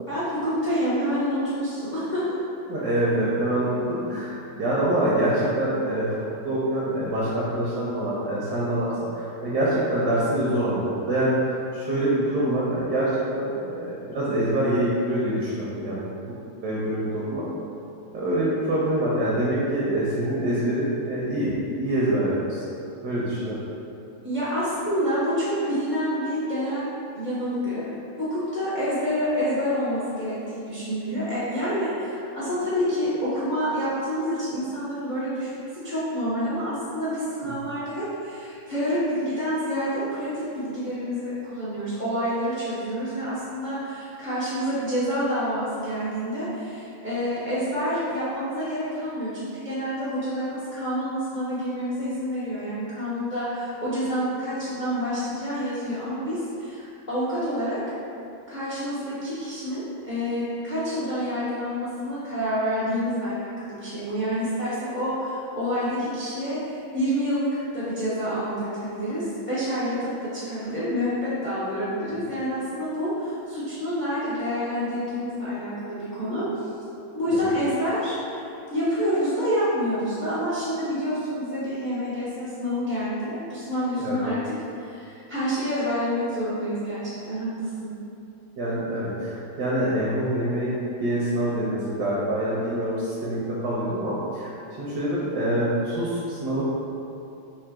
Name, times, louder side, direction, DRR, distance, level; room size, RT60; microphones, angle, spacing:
voice 1, 0.1-2.3 24.2-27.9 28.2-57.8 58.5-76.5 77.1-84.5 84.8-87.9, equal, 80° left, -12 dB, 0.4 m, -28 dB
voice 2, 2.7-6.2 6.4-8.9 9.2-11.4 11.7-16.0 16.6-17.5 18.1-21.5 21.8-22.6 23.0-23.6 37.4-37.6 77.3-77.4 84.0-84.2 88.6-90.7 91.0-94.5 94.8-96.6, right 1 dB, 70° right, -7 dB, 1.0 m, -25 dB
3.9 x 3.0 x 3.4 m, 2.7 s
omnidirectional pair, 2.3 m